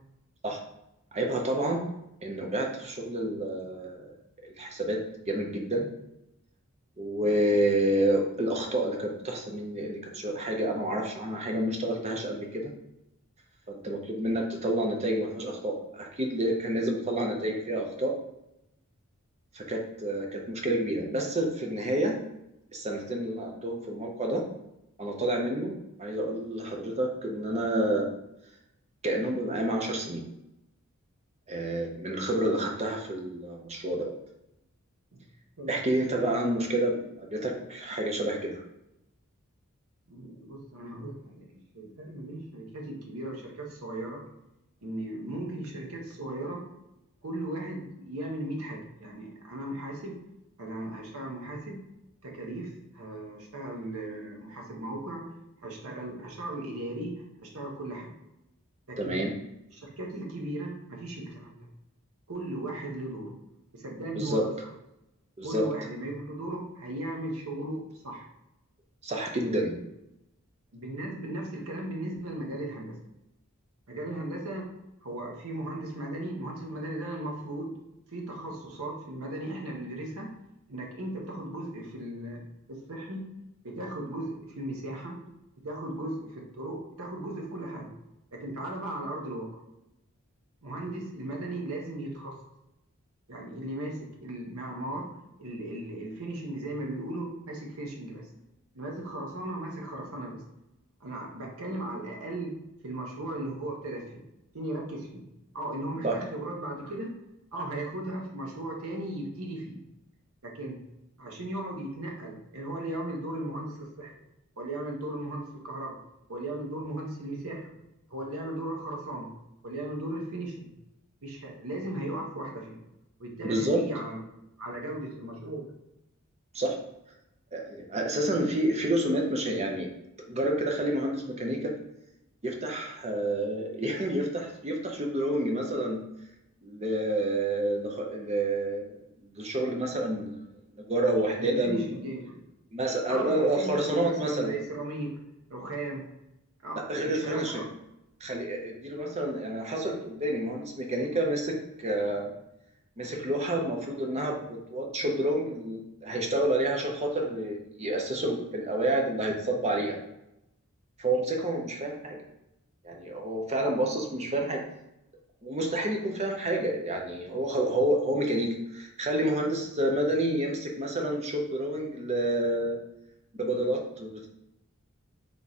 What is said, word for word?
صح. عيبها طبعًا إني وقعت في شغل ال الحسابات جامد جدًا، والأخطاء اللي كانت بتحصل مني دي كانت ش حاجة أنا ما أعرفش عنها حاجة، ما اشتغلتهاش قبل كده، فأنت مطلوب منك تطلّع نتايج ما فيهاش أخطاء، أكيد ل كان لازم تطلّع نتايج فيها أخطاء، فكانت كانت مشكلة كبيرة، بس في النهاية السنتين اللي أنا قعدتهم في الموقع ده أنا طالع منه عايز أقول لحضرتك إن أنا كأنهم بقوا معايا من عشر سنين. آآ من الخبرة اللي أخدتها في المشروع دوّة. إمم. احكِ لي أنت بقى عن مشكلة قابلتك حاجة شبه كده. إمم، بُص أنا هاقول لك حاجة، الش الفرق ما بين الشركات الكبيرة والشركات الصغيرة، إن ممكن الشركات الصغيرة كل واحد يعمل مية حاجة، يعني أنا محاسب فأنا هاشتغل محاسب تكاليف، هاشتغل محاسب موقع، هاشتغل هاشتغل إداري، هاشتغل كل حاجة. لكن تمام. الشركات الكبيرة ما فيش الكلام ده، كل واحد له دوره، وصدّقني هو ده بالضبط، الصح، كل بالضبط. واحد لمّا يبقى له دوره هيعمل شغله صح. صح جدًا. بالن بنفس الكلام بالنسبة لمجال الهندسة، مجال الهندسة هو في مهندس مدني، المهندس المدني ده المفروض في تخصصات في المدني إحنا بندرسها، إنك أنت بتاخد جزء في ال في الصحي، بتاخد جزء في المساحة، بتاخد جزء في الطرق، بتاخد جزء في كل حاجة، لكن تعالَ بقى على أرض الواقع، مهندس المدني لازم يتخصص، يعني اللي ماسك المعمار ال ال الfinishing زي ما بيقولوا ماسك finishing بس، اللي ماسك خرسانة ماسك خرسانة بس، أنا باتكلم على الأقل في المشروع اللي هو ابتدأ فيه، عشان يركّز فيه، آه إن هو محتاج صح. خبرات بعد كده، آه هياخدها في مشروع تاني يبتدي فيه، لكن عشان يقعد يتنقل إن هو اللي يعمل دور المهندس الصحي، هو اللي يعمل دور المهندس الكهربا، هو اللي يعمل دور مهندس المساحة، هو اللي يعمل دور الخرسانة، هو اللي يعمل دور الfinishing، مش ه لازم هيُقع في واحدة فيهم، وبالتالي هييجي بالضبط. على على جودة المشروع. صح. أ أساسًا في في رسومات مش ه يعني جرّب كده خلّي مهندس ميكانيكا يفتح يعني يفتح يفتح shop drawing مثلًا ل لخ ل لشغل مثلًا نجارة وحدادة م للfinishing مث آه لا، لا للfinishing خرسانات مثلًا مثلًا. زي سيراميك، رخام، لأ آه غير الكلام الfinishing صح. خلّي ادّي له مثلًا يعني حصلت قدّامي مهندس ميكانيكا مسك مسك لوحة المفروض إنها بتوضّي shop drawing ال هيشتغلوا عليها عشان خاطر يأسسوا القواعد اللي هيتصب عليها، فهو مسكها وهو مش فاهم حاجة، يعني هو فعلًا باصص مش فاهم حاجة، ومستحيل يكون فاهم حاجة، يعني هو خ هو هو ميكانيكا، خلّي مهندس مدني يمسك مثلًا shop drawing ل لبدلات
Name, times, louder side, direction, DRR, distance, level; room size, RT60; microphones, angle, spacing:
voice 1, 1.1-1.9 2.2-4.2 4.4-5.0 5.3-5.9 7.0-12.7 13.7-18.1 19.5-22.1 22.7-24.4 25.0-28.1 29.0-30.2 31.5-34.1 35.7-38.6 59.0-59.3 64.1-64.4 65.4-65.7 69.0-69.7 106.0-106.2 123.4-123.8 126.5-126.8 127.5-129.9 130.3-131.7 132.4-136.0 136.6-140.4 140.7-142.0 142.7-144.5 146.9-147.6 148.2-152.3 153.0-160.0 161.0-162.2 162.8-164.6 165.4-172.8 173.4-174.3, right 1 dB, 30° right, 2 dB, 0.7 m, -29 dB
voice 2, 40.1-41.4 41.7-44.2 44.8-46.6 47.2-50.2 50.6-51.8 52.2-55.3 55.6-58.1 58.9-59.3 59.7-61.7 62.3-63.4 63.7-64.5 65.4-68.3 69.4-69.7 70.7-73.0 73.9-74.7 75.0-77.8 78.1-80.3 80.7-82.4 82.7-83.2 83.6-85.2 85.6-87.9 88.3-89.5 90.6-92.4 93.3-95.1 95.4-98.3 98.7-100.4 101.0-102.5 102.8-104.2 104.5-105.2 105.5-107.1 107.5-109.8 110.4-110.8 111.2-114.1 114.6-116.0 116.3-117.7 118.1-119.3 119.6-120.7 121.2-122.8 123.2-124.2 124.6-125.6 141.4-142.4 143.1-145.1 145.5-146.1 146.6-147.6, right 1 dB, 80° right, 0 dB, 1.1 m, -37 dB
3.5 x 3.0 x 4.0 m, 0.86 s
head